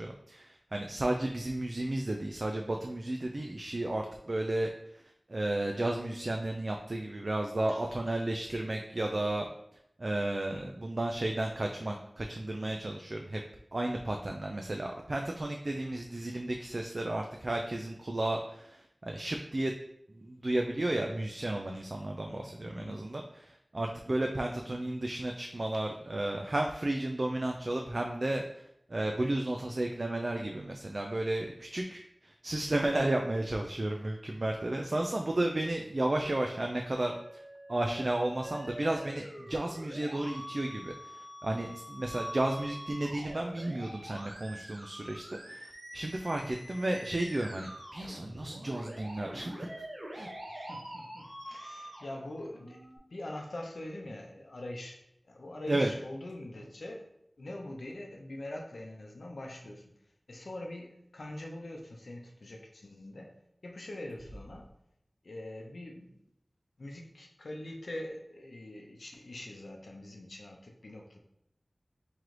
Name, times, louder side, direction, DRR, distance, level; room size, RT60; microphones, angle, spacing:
voice 1, 0.0-4.7 5.3-9.5 10.0-13.4 13.7-19.7 20.1-28.4 28.9-37.1 37.7-49.7 50.1-50.3 55.7-55.9, right 1 dB, 50° right, 2 dB, 0.3 m, -33 dB
voice 2, 7.7-8.2 8.5-8.6 10.5-10.7 22.3-23.1 46.5-46.7 50.5-52.8 53.1-55.0 55.3-57.1 57.4-59.9 60.3-63.3 63.6-64.7 65.2-66.2 66.8-71.2, left 1 dB, 85° left, 1 dB, 0.6 m, -43 dB
Musical instrument, 37.0-53.0, right 1 dB, 75° right, 1.2 m, -45 dB
3.1 x 3.1 x 3.7 m, 0.76 s
wide cardioid pair, 70°, 0 cm